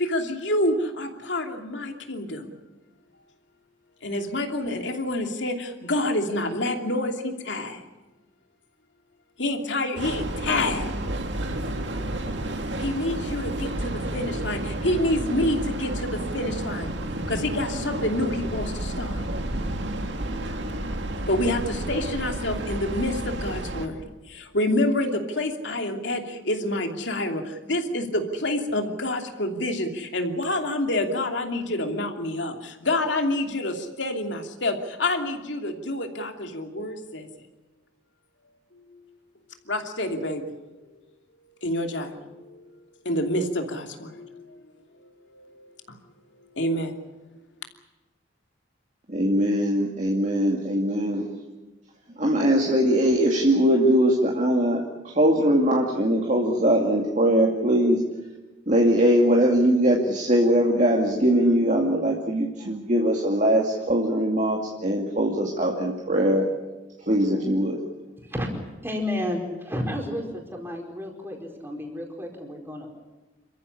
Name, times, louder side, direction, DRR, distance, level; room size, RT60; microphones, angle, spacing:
voice 1, 0.0-2.5 4.0-7.8 9.4-10.9 12.8-16.9 17.3-19.2 21.3-37.3 38.7-38.8 39.7-40.5 41.6-42.6 43.0-44.6 45.0-46.0 46.3-46.9, left 1 dB, 65° left, 4 dB, 2.9 m, -28 dB
Train, 10.0-23.9, right 1 dB, 65° right, 2.4 m, -31 dB
voice 2, 49.1-51.3 52.2-54.8 55.1-58.0 58.7-66.5 67.1-67.8, equal, 40° right, -1 dB, 2.3 m, -21 dB
voice 3, 68.8-73.0, left 1 dB, 10° right, 1 dB, 4.6 m, -31 dB
28.0 x 14.5 x 9.9 m, 1.2 s
head